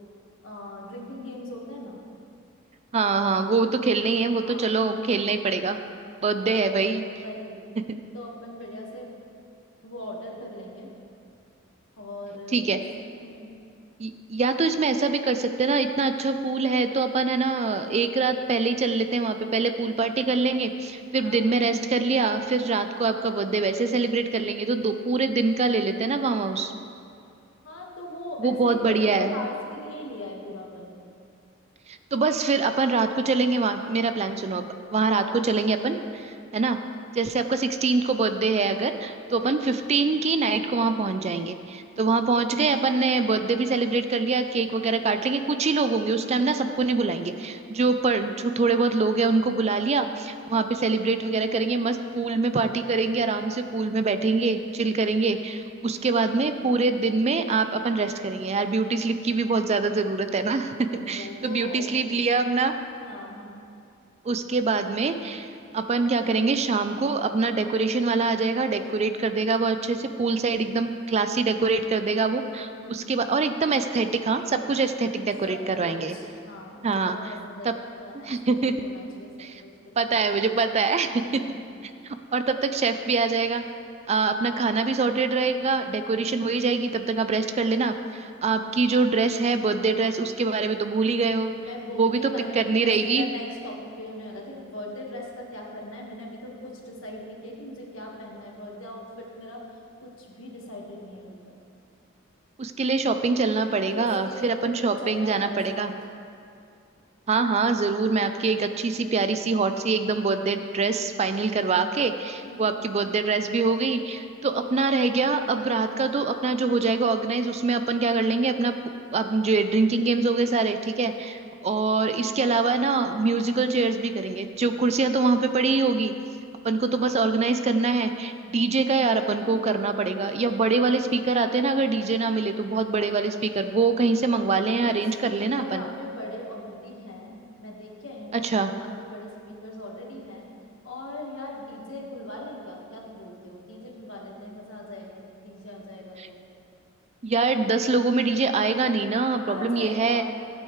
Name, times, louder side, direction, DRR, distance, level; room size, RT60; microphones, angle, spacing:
voice 1, 0.4-2.0 3.9-4.0 4.4-4.8 6.2-7.6 8.1-9.2 9.8-10.9 12.0-12.8 13.2-13.5 21.2-21.6 27.6-31.0 41.9-42.3 50.6-50.9 60.9-61.9 63.0-63.6 72.8-73.3 75.5-77.7 78.0-78.4 78.8-79.3 79.6-80.2 81.0-81.7 91.6-99.7 100.0-101.6 103.9-105.8 112.5-112.7 126.9-127.3 132.3-132.9 134.7-140.5 140.8-146.4 149.4-150.2, left 1 dB, 70° left, -1 dB, 1.6 m, -39 dB
voice 2, 2.9-5.8 6.2-7.0 12.5-12.8 14.0-26.7 28.4-29.3 31.9-34.7 34.9-36.8 37.1-62.7 64.2-65.5 65.7-76.1 76.8-77.2 77.6-77.7 78.3-78.7 79.4-79.6 80.0-81.4 82.3-83.6 84.1-91.5 92.0-93.3 102.6-105.9 107.3-118.7 119.1-126.1 126.6-135.8 138.3-138.7 147.2-150.2, right 4 dB, 35° right, 9 dB, 0.4 m, -24 dB
15.0 x 8.6 x 3.2 m, 2.4 s
head